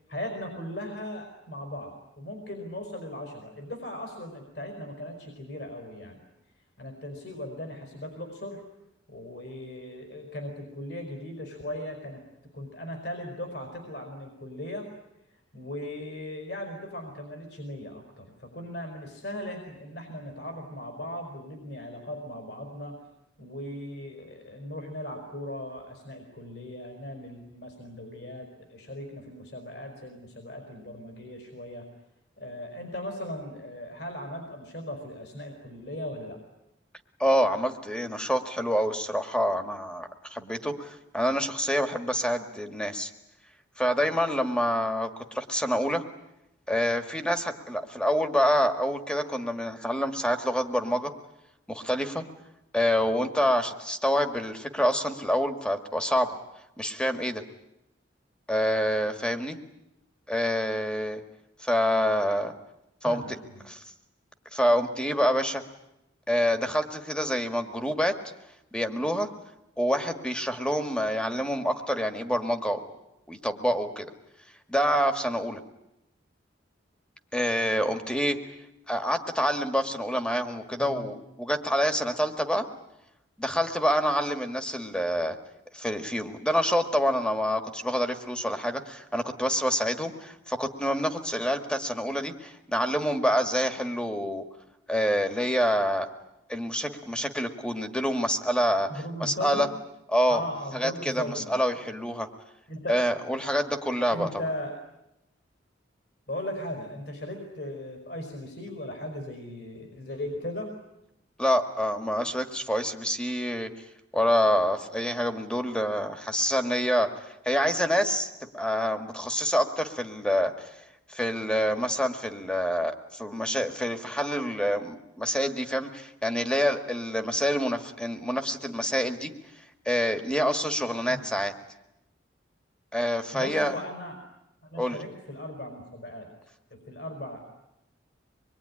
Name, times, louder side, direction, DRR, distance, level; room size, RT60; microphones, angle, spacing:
voice 1, 0.1-6.2 6.8-8.6 9.1-12.2 12.5-14.9 15.5-23.0 23.4-31.9 32.4-36.4 63.0-63.7 80.8-81.1 98.9-99.7 100.3-101.5 102.7-103.0 104.1-104.7 106.3-110.7 131.1-131.3 133.3-134.2 134.6-136.3 136.7-137.4, left 1 dB, 60° left, 4 dB, 5.0 m, -38 dB
voice 2, 37.2-43.1 43.8-46.0 46.7-51.1 51.7-52.2 52.7-56.4 56.8-57.4 58.5-59.6 60.3-61.2 61.6-62.5 63.0-63.2 63.7-63.8 64.5-65.6 66.3-68.1 68.7-69.3 69.8-72.8 73.3-74.1 74.7-75.6 77.3-78.4 78.9-82.7 83.4-85.4 85.7-94.4 94.9-96.1 96.5-98.9 99.2-99.7 100.1-100.4 100.7-102.3 102.9-104.4 111.4-113.7 114.1-120.8 121.1-129.3 129.9-131.5 132.9-133.7 134.8-135.0, equal, 5° left, 6 dB, 1.8 m, -27 dB
25.5 x 22.0 x 9.9 m, 0.87 s
head